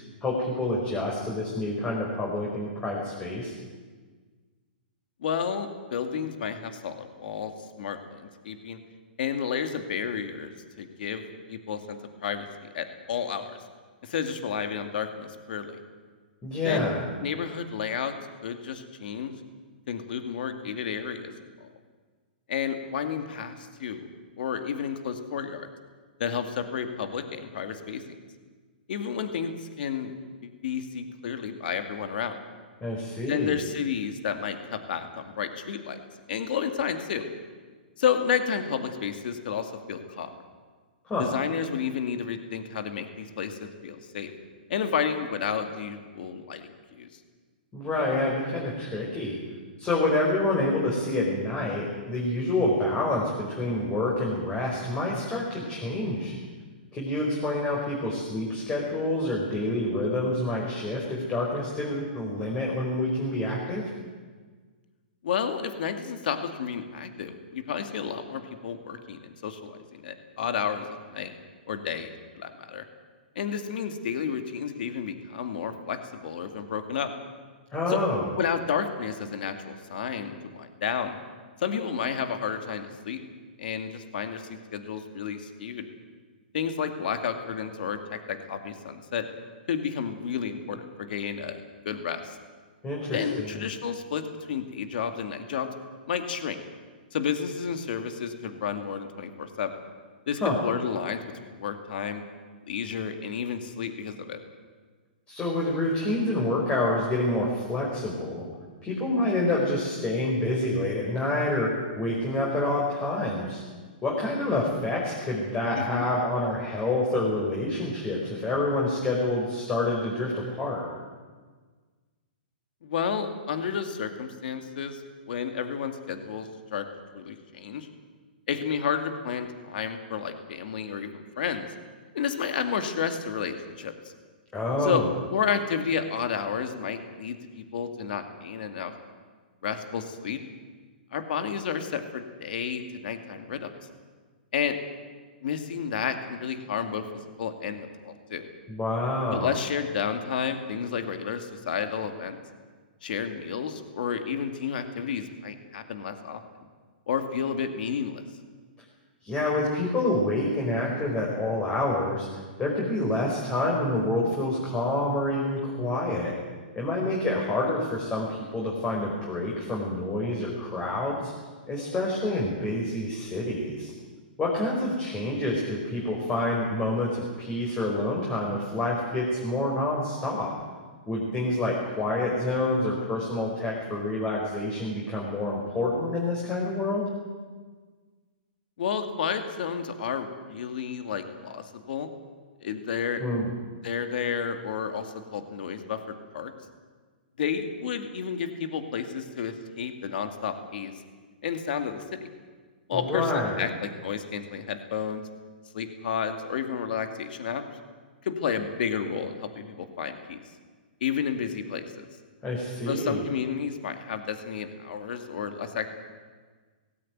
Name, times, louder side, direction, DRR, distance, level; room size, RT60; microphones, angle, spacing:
voice 1, 0.2-3.5 16.4-17.0 32.8-33.6 41.1-41.3 47.7-49.4 49.8-56.3 56.9-63.9 77.7-78.2 92.8-93.5 100.4-100.6 105.3-108.5 108.8-111.7 111.9-113.6 114.0-120.9 134.5-135.1 148.7-149.5 159.2-166.3 166.8-171.3 171.7-173.9 174.4-180.5 181.1-187.1 193.2-193.5 202.9-203.7 212.4-213.2, left 2 dB, 15° left, -3 dB, 5.3 m, -27 dB
voice 2, 5.2-7.5 7.8-8.8 9.2-12.5 12.7-13.6 14.0-15.8 16.6-16.9 17.2-18.1 18.4-19.3 19.9-21.3 21.6-21.7 22.5-24.1 24.4-25.7 26.2-28.0 28.9-30.1 30.4-32.4 33.2-36.0 36.3-37.2 38.0-40.3 41.2-44.3 44.7-47.1 65.2-71.3 71.7-72.8 73.4-77.1 77.9-78.0 78.4-81.2 81.6-83.2 83.6-85.8 86.5-89.2 89.7-92.4 93.1-95.7 96.1-96.6 97.1-99.7 100.3-102.2 102.7-104.4 115.7-116.1 122.8-125.0 125.3-126.9 127.1-127.9 128.5-131.7 132.1-133.9 134.8-135.0 135.3-138.9 139.6-140.4 141.1-143.7 144.5-144.8 145.4-148.5 149.3-152.4 153.0-156.4 157.1-158.2 188.8-192.1 192.6-193.2 193.8-196.5 197.4-200.9 201.4-202.0 202.9-205.2 205.7-207.6 208.2-210.4 211.0-212.1 212.9-215.9, left 7 dB, 65° left, 7 dB, 2.4 m, -31 dB
19.0 x 17.0 x 9.5 m, 1.4 s
hypercardioid pair, 130°, 5 cm